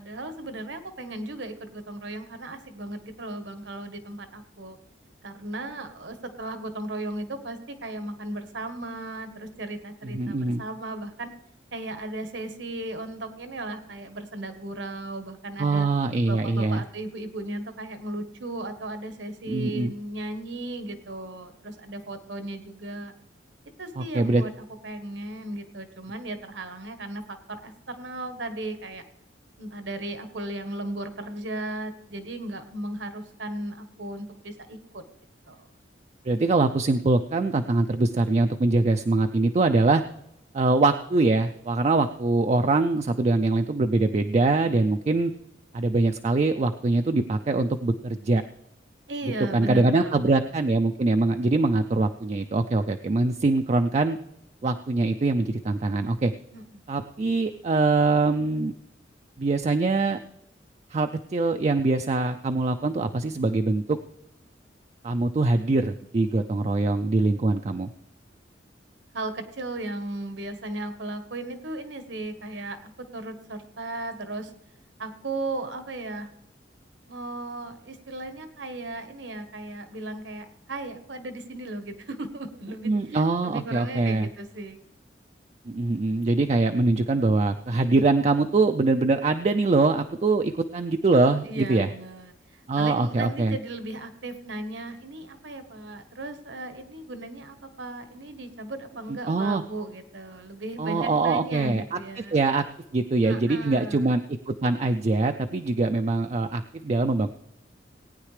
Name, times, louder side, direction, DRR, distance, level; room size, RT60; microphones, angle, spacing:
voice 1, 0.0-4.8 5.2-11.3 11.7-15.9 16.3-23.1 23.8-29.0 29.6-35.0 35.5-35.7 49.1-50.3 56.5-56.8 69.1-74.5 75.0-76.3 77.1-84.8 91.5-102.4 103.2-104.1, right 2 dB, 75° right, 8 dB, 1.2 m, -36 dB
voice 2, 10.1-10.6 15.6-16.8 19.5-19.9 24.0-24.4 36.3-40.0 40.5-45.3 45.7-48.4 49.5-54.2 54.6-56.3 56.9-58.7 59.4-60.2 60.9-64.0 65.0-67.9 82.8-84.3 85.7-91.9 92.7-93.6 99.3-99.6 100.8-102.0 102.3-102.6 102.9-107.3, right 3 dB, 35° right, 7 dB, 0.4 m, -23 dB
19.0 x 9.5 x 3.3 m, 0.81 s
head